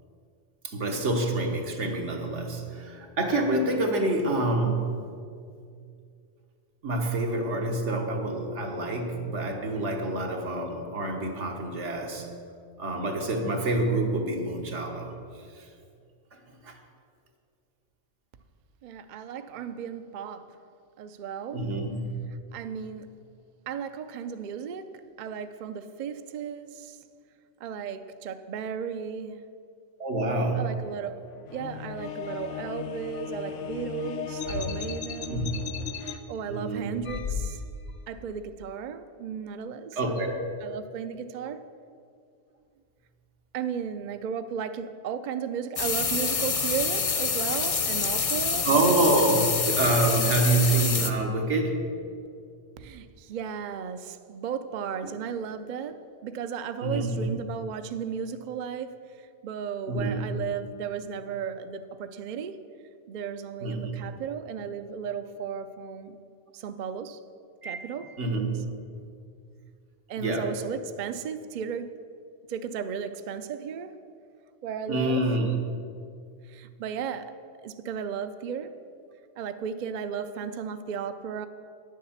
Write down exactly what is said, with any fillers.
but it's still streaming, streaming nonetheless. I can't really think of any um my favorite artists that I, I will I like, but I do like a lot of um R and B, pop, and jazz. Um, like I said, my favorite group would be Moonchild. though. Yeah, I like R and B and B and pop as well. Hmm. I mean, I like all kinds of music. I like from the fifties. I like Chuck Berry. Oh I like a wow. little, yeah, I like a little Elvis. I like Beatles, Iron Maiden. Oh, I love Hendrix. I play the guitar, nonetheless, so Okay. I love playing the guitar. I mean, I grew up liking all kinds of music. I love musical theater as well and opera. Oh, um, have you seen uh, Wicked? Yes, both parts, and I love that because I- I've always dreamed Hmm. about watching the musical live, but where I Hmm. live, there was never the opportunity. There's only in the Hmm. capital, and I live a little far from São Paulo's capital. Hmm. And it's Yeah. always so expensive. Theater tickets are really expensive here where I live. Mm. But yeah, it's because I love theater. I like Wicked. I love Phantom of the Opera.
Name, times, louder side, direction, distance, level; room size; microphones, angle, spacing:
voice 1, 0.6-5.0 6.8-12.3 12.8-15.1 15.6-15.7 16.3-16.8 21.5-22.1 30.0-30.7 35.3-35.5 36.5-37.1 39.9-40.3 48.6-51.9 56.8-57.2 59.9-60.2 63.6-63.9 67.6-68.5 70.2-70.5 74.9-75.5, right 2 dB, 75° right, 1.6 m, -27 dB
voice 2, 18.8-20.6 21.0-21.7 22.5-23.1 23.7-27.0 27.6-29.4 30.5-31.3 31.5-35.5 36.0-37.6 38.1-40.2 40.6-41.6 43.5-48.7 52.8-62.6 63.1-66.2 66.5-67.2 67.6-68.1 70.1-72.0 72.5-74.0 74.6-75.3 76.4-78.8 79.4-81.5, right 7 dB, 55° right, 0.5 m, -35 dB
sound 1, 30.7-36.2, left 7 dB, 90° left, 1.1 m, -38 dB
sound 2, 34.4-36.1 37.0-38.0, left 4 dB, 65° left, 1.1 m, -34 dB
sound 3, 45.8-51.1, left 5 dB, 40° left, 0.6 m, -27 dB
9.8 x 7.4 x 7.2 m
omnidirectional pair, 1.2 m